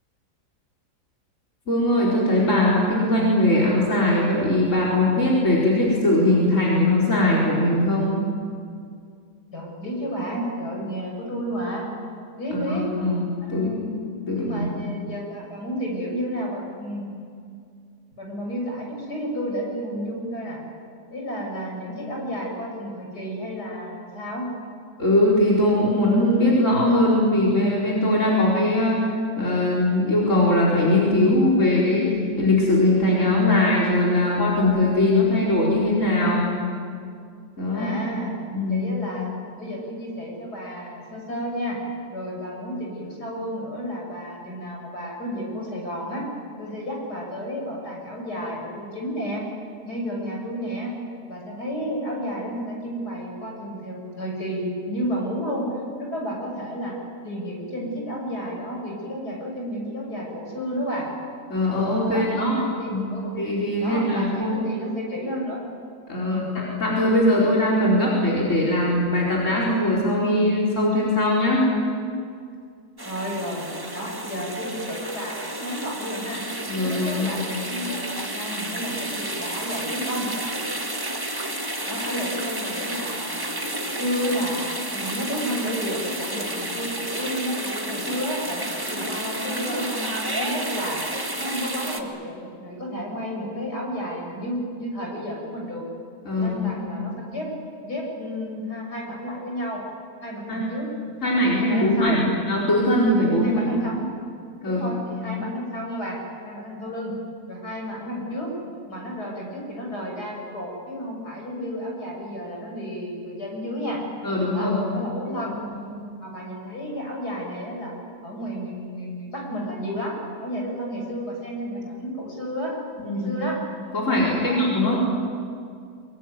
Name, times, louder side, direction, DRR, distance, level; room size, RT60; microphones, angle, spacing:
voice 1, 1.7-8.2 12.5-13.2 13.5-13.7 14.3-14.7 25.0-29.0 29.4-36.5 37.6-37.9 38.5-38.8 61.5-62.6 62.9-64.6 66.1-71.7 76.7-77.3 96.2-97.1 100.5-100.7 101.2-103.6 104.6-104.9 114.2-114.7 115.2-115.8 123.0-123.3 123.9-125.0, left 1 dB, 45° left, -5 dB, 5.1 m, -21 dB
voice 2, 9.5-11.9 12.4-12.9 13.4-14.0 14.4-17.5 18.1-20.6 21.1-24.5 37.7-38.3 38.7-41.8 42.1-46.3 46.6-49.4 49.8-50.9 51.3-55.7 56.0-56.9 57.2-61.1 62.1-63.3 63.8-65.6 66.2-66.5 73.0-73.6 73.9-76.4 76.8-80.3 81.8-84.6 84.9-91.0 91.4-95.8 96.4-97.5 97.8-99.8 100.2-100.9 101.2-102.2 103.4-104.0 104.6-106.2 106.4-107.1 107.5-108.5 108.9-114.0 114.5-115.5 116.2-117.9 118.2-122.7 123.1-123.6 124.3-125.0, equal, 70° left, -1 dB, 7.4 m, -31 dB
sound 1, 73.0-92.0, right 1 dB, 15° right, 1.8 m, -31 dB
25.0 x 24.5 x 9.6 m, 2.3 s
omnidirectional pair, 1.8 m